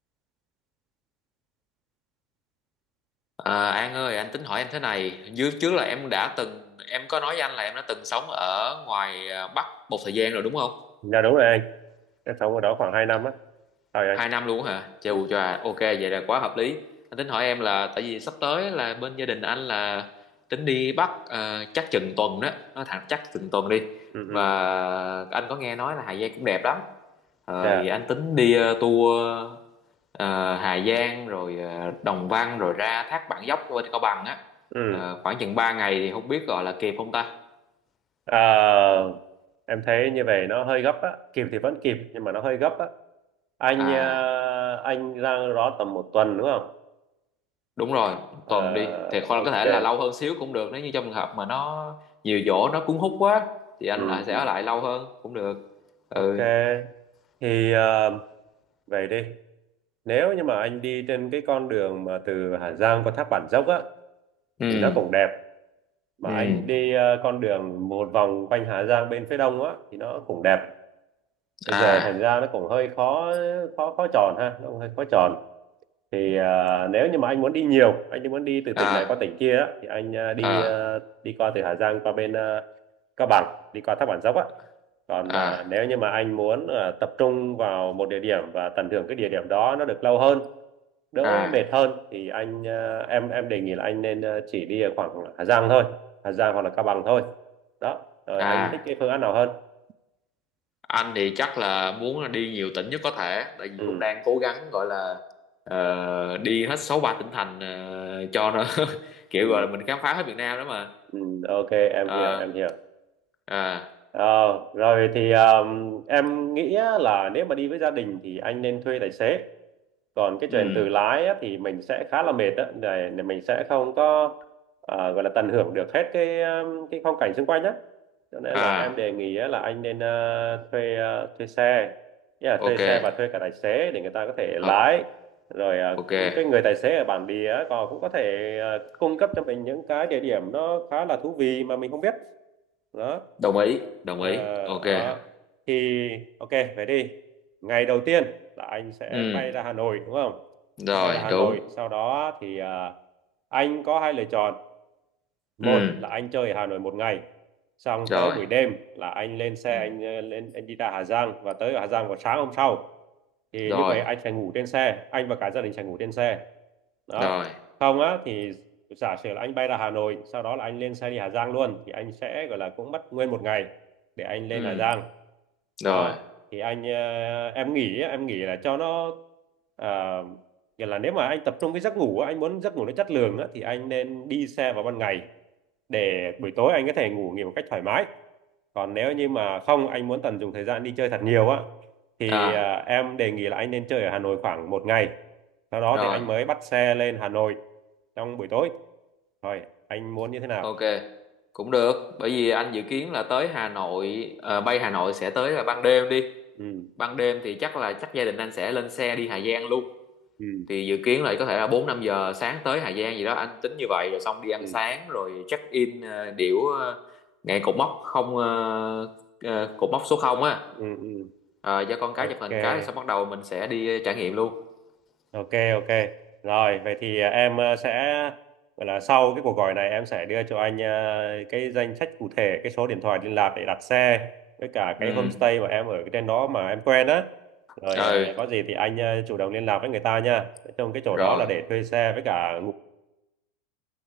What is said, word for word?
À, An ơi, anh tính hỏi em thế này. Dưới trước là em đã từng, em có nói với anh là em đã từng sống ở ngoài à, Bắc một thời gian rồi đúng không? Dạ đúng rồi anh. Em sống ở đó khoảng hai năm á. Rồi anh. Hai năm luôn hả? Chù chà, ok, vậy là quá hợp lý. Anh tính hỏi em là tại vì sắp tới là bên gia đình anh là tính đi Bắc à, chắc chừng tuần đó, nói thẳng chắc chừng tuần đi. Ừ, ừ. Và anh có nghe nói là Hà Giang cũng đẹp lắm. À, Dạ. Thì anh tính đi ờ, tour ờ, Hà Giang rồi ờ, Đồng Văn rồi ra Thác Bản Dốc ở Cao Bằng á. Ừ. Ờ, khoảng chừng ba ngày thì không biết gọi là kịp không ta? Ờ, em thấy như vậy nó hơi gấp á. Kịp thì vẫn kịp nhưng mà nó hơi gấp á. Anh À ờ, anh ra đó tầm một tuần đúng không? đúng rồi, tuần đi Ờ, thì hoặc có ok. thể là lâu hơn xíu cũng được, nếu như trong trường hợp mà nó nhiều chỗ nó cuốn hút quá thì anh lại Ừ, sẽ ở ừ. lại lâu hơn cũng được. Ok. Ừ. Thì ờ, vậy đi. Nếu như mà anh đi trên cái con đường mà từ Hà Giang qua Thác Bản Dốc á thì nó Ừ. cũng đẹp. Mà Ừ. anh đi ờ, con đường một vòng quanh Hà Giang bên phía đông á thì nó cũng đẹp. Bây giờ thành À. ra nó cũng hơi khó khó khó tròn ha, nó cũng hơi khó tròn. Thì ờ, nếu như mà anh muốn đi nhiều, anh muốn đi từ tỉnh này qua À. tỉnh kia á thì anh ờ, đi À. ờ, đi qua từ Hà Giang qua bên ờ, Cao Bằng, đi qua Thác Bản Dốc á. Còn ờ, À. nếu như mà anh muốn ờ, tập trung vào một địa điểm và tận hưởng cái địa điểm đó nó được lâu hơn, đỡ mệt À. hơn thì anh ờ, em em đề nghị là anh nên ờ, chỉ đi ở khoảng Hà Giang thôi, Hà Giang hoặc là Cao Bằng thôi. Đó, rồi anh thích cái À. phương án nào hơn? Anh thì chắc là muốn là đi nhiều tỉnh nhất có thể, tại vì cũng Ừ. đang cố gắng gọi là ờ, đi hết sáu ba tỉnh thành ờ, cho nó kiểu gọi là Ừ. mình khám phá hết Việt Nam đó mà. Ừ. Ok, em hiểu em Ờ. hiểu. À. Ờ, rồi thì um, em nghĩ á, là nếu mà đi với gia đình thì anh nên thuê tài xế. Còn cái chuyện tự Ừ. lái á, thì mình sẽ khá là mệt á, để, để mình sẽ không có ờ, gọi là tận hưởng được hết cái um, cái phong cảnh xung quanh á. Cho nên là em À. đề nghị á, là anh nên ờ, thuê ờ, thuê xe, nghĩa là thuê Ok. xe và thuê cả tài xế để người ta có thể Ờ, lái. Rồi ờ, ok. cái cái người tài xế ở bản địa á, còn cũng có thể ờ, cung cấp cho mình những cái địa điểm nó khá là thú vị mà mình không biết. Đó. Đồng ý, đồng ý. Ờ, Ok. đó thì ok vậy đi. Ngày đầu tiên là anh sẽ bay ra Ừ. Hà Nội đúng không? Bay Rồi, ra Hà Nội đúng. sau đó thì à, anh có hai lựa chọn. Một là Ừ. anh chơi ở Hà Nội một ngày, xong tới Rồi. buổi đêm là anh lên xe, Ừ. anh ờ, lên anh đi ra Hà Giang và tới ở Hà Giang vào sáng hôm sau. Thì như Rồi. vậy anh sẽ ngủ trên xe, anh và cả gia đình sẽ ngủ trên xe. Đó. Rồi. Không á thì giả sử là anh bay ra Hà Nội sau đó là anh lên xe đi Hà Giang luôn thì anh sẽ gọi là cũng mất nguyên một ngày để anh lên Hà Ừ. Giang. Rồi. Đó thì anh ờ, em nghĩ em nghĩ là cho nó à, nghĩa là nếu mà anh tập trung cái giấc ngủ á, anh muốn giấc ngủ nó chất lượng á, thì anh nên đi xe vào ban ngày để buổi tối anh có thể ngủ nghỉ một cách thoải mái. Còn nếu như mà không, anh muốn tận dụng thời gian đi chơi thật nhiều á thì À. à, em đề nghị là anh nên chơi ở Hà Nội khoảng một ngày, sau đó thì Rồi. anh mới bắt xe lên Hà Nội trong buổi tối. Rồi anh muốn như thế nào? Ok, cũng được. Bởi vì anh dự kiến là tới Hà Nội, ờ, bay Hà Nội sẽ tới là ban đêm đi. Ừ. Ban đêm thì chắc là chắc gia đình anh sẽ lên xe đi Hà Giang luôn. Ừ. Thì dự kiến là có thể là bốn năm giờ sáng tới Hà Giang gì đó, anh tính như vậy, rồi xong đi ăn Ừ. sáng rồi check in ờ, điểu ờ, ngay cột mốc không ờ, ờ, cột mốc số không á. Ừ. Ừ. Ờ, cho con cái chụp hình cái Ok. xong bắt đầu mình sẽ đi trải nghiệm luôn. Ok ok. Rồi vậy thì à, em à, sẽ gọi là sau cái cuộc gọi này em sẽ đưa cho anh à, cái danh sách cụ thể, cái số điện thoại liên lạc để đặt xe với cả cái Ừ. homestay mà em ở cái trên đó mà em quen á. Rồi à, Ừ. có gì thì anh à, chủ động liên lạc với người ta nha. Trong cái chỗ đó là Rồi. để thuê xe với cả ngủ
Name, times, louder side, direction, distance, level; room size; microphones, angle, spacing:
voice 1, 3.4-10.7 14.1-16.8 17.1-20.1 20.5-23.9 24.3-26.9 27.5-29.6 30.1-34.4 34.9-37.4 43.8-44.2 47.8-52.0 52.2-53.6 53.8-55.6 56.1-56.5 64.6-65.0 66.2-66.7 71.6-72.1 78.8-79.1 80.4-80.7 85.3-85.6 91.2-91.6 98.4-98.8 100.9-105.2 105.7-110.9 112.1-112.4 113.5-113.9 120.5-120.9 128.5-128.9 132.6-133.1 134.6-134.7 136.0-136.4 143.4-145.1 149.1-149.5 150.8-151.6 155.6-156.0 158.1-158.4 159.7-159.9 163.6-164.0 167.2-167.5 174.5-174.8 175.8-176.2 192.3-192.6 195.9-196.2 200.6-201.1 201.6-206.3 207.0-209.9 210.7-217.0 217.4-219.1 219.4-220.7 221.6-224.6 235.0-235.4 237.9-238.3 241.1-241.5, left 7 dB, 25° left, 0.4 m, -26 dB
voice 2, 11.0-11.7 12.3-13.4 13.9-14.2 15.1-15.3 24.1-24.4 27.6-27.9 34.7-35.0 38.3-39.2 39.7-42.9 43.6-46.7 48.5-49.9 54.0-54.5 56.1-56.9 57.4-58.2 58.9-59.3 60.1-63.9 64.7-65.4 66.2-70.7 71.7-75.4 76.1-82.7 83.2-84.5 85.1-90.5 91.1-96.0 96.2-97.3 97.8-99.6 103.8-104.0 109.4-109.7 111.1-112.8 114.1-119.5 120.2-124.4 124.9-127.8 128.3-131.9 132.4-135.1 135.5-142.2 142.9-143.2 144.2-145.2 145.7-146.2 146.5-147.1 147.6-150.4 151.0-152.9 153.5-154.6 155.6-157.3 157.9-162.9 163.5-166.4 167.1-167.4 167.8-168.6 169.0-173.7 174.2-175.1 175.8-176.2 176.5-179.2 179.8-180.4 180.8-185.3 185.9-188.1 188.8-191.7 192.2-195.1 195.7-197.6 198.2-198.8 199.4-200.7 206.6-206.9 210.4-210.7 214.6-214.8 220.8-221.3 222.2-222.9 225.3-226.1 226.4-228.4 228.8-234.3 234.6-237.3 237.8-240.5 240.8-242.7, right 12 dB, 45° right, 0.3 m, -25 dB
7.0 x 5.3 x 7.2 m
supercardioid pair, 140°, 0 cm